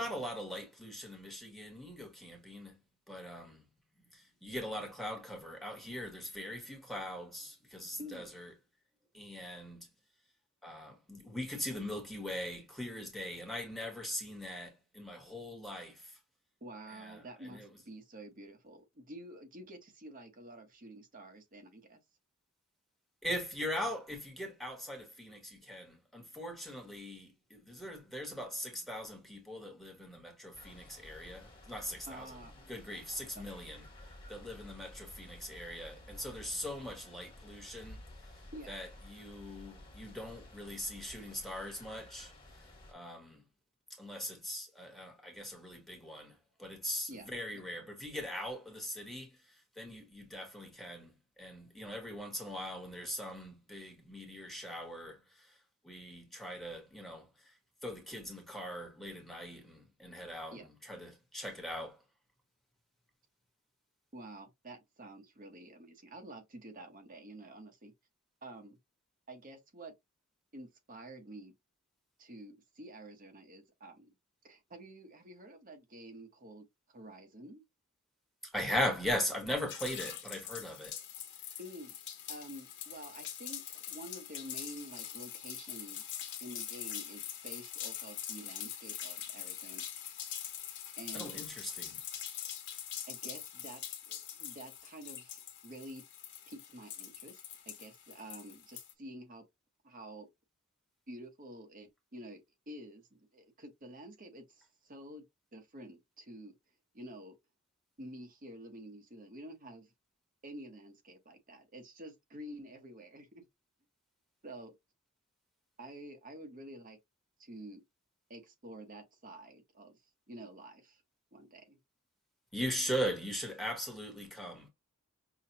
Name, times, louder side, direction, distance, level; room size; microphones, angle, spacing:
voice 1, 0.0-2.8 3.1-3.6 4.1-8.5 9.1-9.9 10.6-16.2 16.9-17.7 23.2-32.4 32.7-33.9 34.3-38.0 38.7-42.3 42.9-43.4 44.0-55.6 55.8-57.6 57.8-62.0 78.5-81.0 91.1-92.0 122.5-124.7, equal, ahead, 1.2 m, -40 dB
voice 2, 8.0-8.3 16.6-22.0 32.1-32.7 33.4-33.5 38.5-38.8 47.1-47.6 60.5-60.7 64.1-67.9 68.4-68.8 69.3-69.9 70.5-71.5 72.2-74.1 74.4-77.6 81.6-81.9 82.3-86.0 86.4-89.9 91.0-91.5 93.1-96.0 96.5-99.4 99.8-100.3 101.1-105.2 105.5-106.5 106.9-107.3 108.0-109.9 110.4-113.4 114.4-114.7 115.8-117.0 117.4-117.8 118.3-120.0 120.3-121.0 121.3-121.8, right 1 dB, 40° right, 0.9 m, -49 dB
sound 1, 30.5-42.9, left 1 dB, 25° left, 1.6 m, -53 dB
sound 2, 79.7-98.9, left 10 dB, 55° left, 1.1 m, -43 dB
5.8 x 2.3 x 2.8 m
head